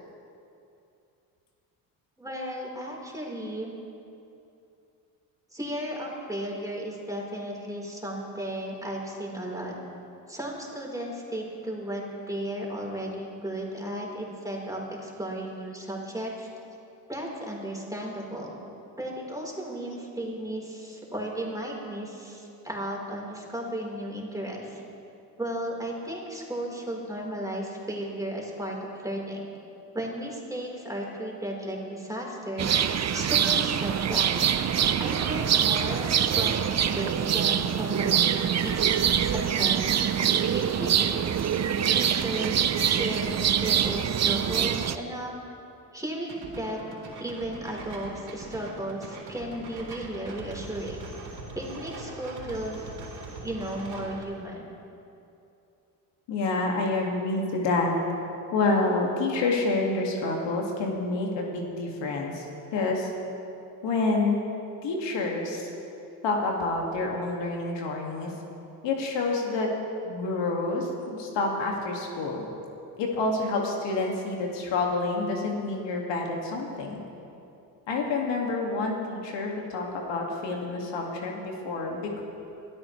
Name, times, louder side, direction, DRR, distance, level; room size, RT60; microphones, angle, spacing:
voice 1, 2.2-3.7 5.5-9.7 10.3-16.5 17.1-18.5 19.0-24.8 25.4-29.5 29.9-32.8 33.1-34.4 35.0-38.2 38.6-40.0 40.5-41.0 41.9-45.3 45.9-46.8 47.2-51.0 51.5-52.9 53.4-54.7, right 1 dB, 10° right, -2 dB, 4.1 m, -35 dB
sound 1, 32.6-45.0, right 8 dB, 35° right, 0.7 m, -24 dB
sound 2, 46.3-54.2, right 2 dB, 60° right, 3.8 m, -42 dB
voice 2, 56.3-57.9 58.5-62.4 62.7-63.1 63.8-64.4 64.8-65.7 66.2-68.3 68.8-69.7 70.0-72.4 73.0-77.0 77.9-82.2, left 3 dB, 70° left, 0 dB, 2.2 m, -28 dB
22.5 x 13.0 x 3.2 m, 2.7 s
supercardioid pair, 65°, 45 cm